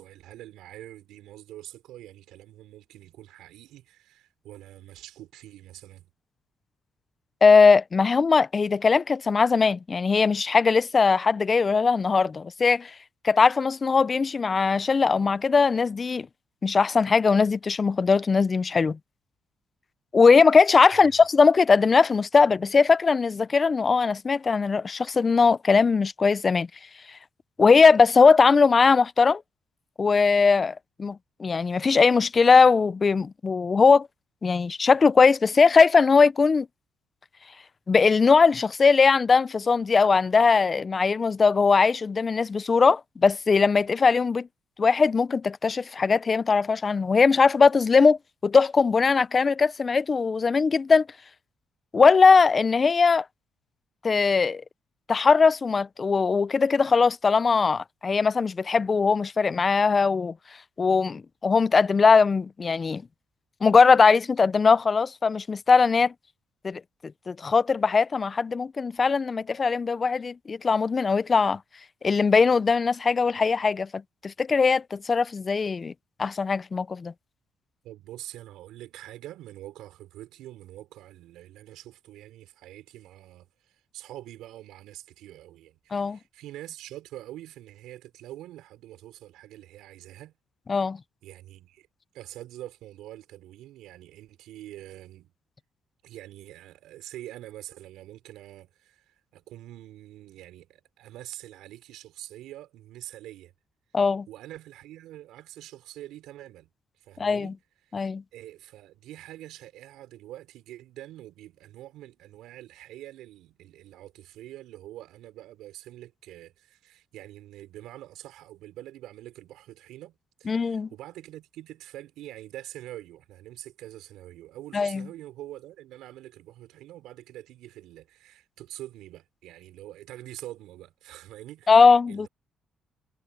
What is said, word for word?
سؤال: هل المعايير دي مصدر ثقة؟ يعني كلامهم ممكن يكون حقيقي ولا مشكوك فيه مثلا؟ آه ما هم هي ده كلام كانت سامعاه زمان، يعني هي مش حاجة لسه حد جاي يقولها لها النهارده، بس هي كانت عارفة مثلا ان هو بيمشي مع شلة او مع كده، الناس دي مش احسن حاجة، والناس دي بتشرب مخدرات، والناس دي مش حلوة. وهي ما كانتش عارفة ان الشخص ده ممكن يتقدم لها في المستقبل، بس هي فاكرة من الذاكرة انه اه انا سمعت عن الر- الشخص ده انه كلام مش كويس زمان. وهي بس هو تعامله معاها محترم، و م- يعني ما فيش اي مشكلة، وب... وهو يعني شكله كويس، بس هي خايفة ان هو يكون بالنوع الشخصية اللي هي عندها انفصام دي، او عندها معايير مزدوجة. هو عايش قدام الناس بصورة، بس لما يتقفل عليهم بيت واحد ممكن تكتشف حاجات هي ما تعرفهاش عنه، وهي مش عارفة بقى تظلمه وتحكم بناء على الكلام اللي كانت سمعته زمان جدا، ولا ان هي ت- تحرص وما ت- و- وكده كده خلاص، طالما هي مثلا مش بتحبه وهو مش فارق معاها، و... و- وهو متقدم لها يعني مجرد عريس متقدم لها وخلاص، فمش مستاهله ان هي تر- ت- تتخاطر بحياتها مع حد ممكن فعلا لما يتقفل عليهم باب واحد يت- يطلع مدمن، او يطلع اللي مبينه قدام الناس حاجه والحقيقه حاجه. فتفتكر هي تتصرف ازاي احسن حاجه في الموقف ده؟ طب بصي، انا هقول لك حاجه من واقع خبرتي ومن واقع اللي اللي انا شفته يعني في حياتي مع صحابي بقى ومع ناس كتير قوي يعني. اه. في ناس شاطره قوي في ان هي تتلون لحد ما توصل للحاجه اللي هي عايزاها. اه. يعني اساتذه في موضوع التلوين. يعني انتي آم، يعني سي انا مثلا أنا ممكن أ- اكون يعني امثل عليكي شخصيه مثاليه، اه. وانا في الحقيقه عكس الشخصيه دي تماما. ايوه. فاهماني؟ ايوه. آه، فدي حاجة شائعة دلوقتي جدا، وبيبقى نوع من أنواع الحيل ال- ال- العاطفية، اللي هو أنا بقى برسم لك آه، يعني إن بمعنى أصح أو بالبلدي بعمل لك البحر طحينة. امم. وبعد كده تيجي تتفاجئي. يعني ده سيناريو، احنا هنمسك كذا سيناريو. أول ايوه. سيناريو هو ده إن أنا أعمل لك البحر طحينة، وبعد كده تيجي في ال... تتصدمي بقى، يعني اللي هو تاخدي صدمة بقى. فاهماني؟ اه.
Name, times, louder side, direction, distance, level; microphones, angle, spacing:
voice 1, 0.0-6.1 20.9-21.3 77.8-90.4 91.2-91.9 92.1-95.3 96.0-103.5 104.3-106.7 107.0-107.6 107.8-108.0 108.3-132.3, right 14 dB, 90° right, 5.6 m, -45 dB
voice 2, 7.4-12.9 13.2-16.3 16.6-19.0 20.1-26.7 27.6-29.4 30.0-34.1 34.4-36.7 37.9-44.5 44.8-51.1 51.9-53.3 54.0-54.6 55.1-60.3 60.8-63.0 63.6-66.1 66.6-66.8 67.3-71.6 72.0-75.9 76.2-77.1 85.9-86.2 90.7-91.0 103.9-104.3 107.2-107.5 107.9-108.2 120.5-120.9 124.7-125.0 131.7-132.3, left 5 dB, 35° left, 0.5 m, -20 dB
cardioid pair, 90°, 0 cm